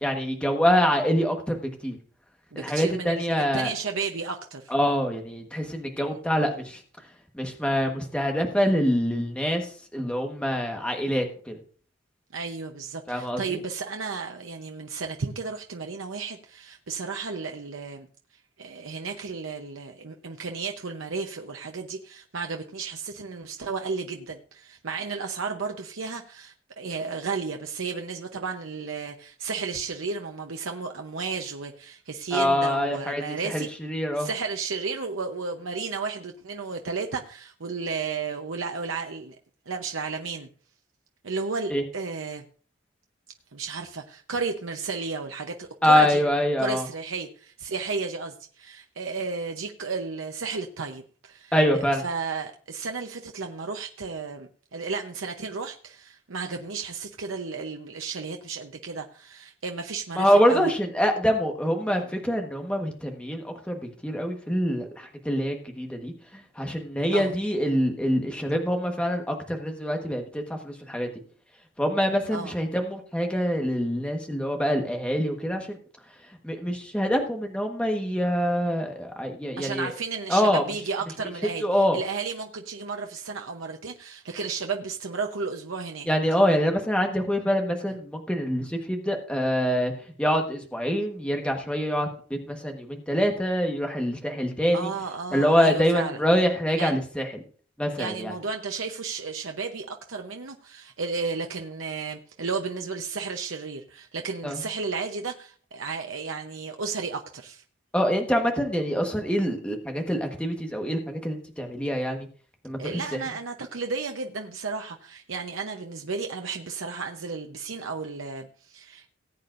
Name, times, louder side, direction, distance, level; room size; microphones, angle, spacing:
voice 1, 0.0-2.0 2.5-3.7 4.7-6.8 7.3-11.6 13.1-13.6 32.3-34.3 41.7-41.8 45.8-46.9 51.5-52.0 60.2-71.1 71.8-75.8 76.4-79.9 80.3-80.6 81.6-82.0 86.1-89.9 90.2-94.9 95.3-97.4 97.8-98.3 104.4-104.6 107.9-112.3 112.6-113.0, equal, 5° left, 1.3 m, -25 dB
voice 2, 2.5-4.7 12.3-18.1 18.6-33.7 34.1-39.3 39.7-40.5 41.2-42.4 43.5-46.2 46.6-51.5 52.0-60.7 67.1-67.3 72.3-72.5 79.6-86.1 94.7-96.2 96.8-97.0 98.0-107.6 112.8-119.1, right 4 dB, 90° right, 0.8 m, -33 dB
18.5 x 8.5 x 2.5 m
head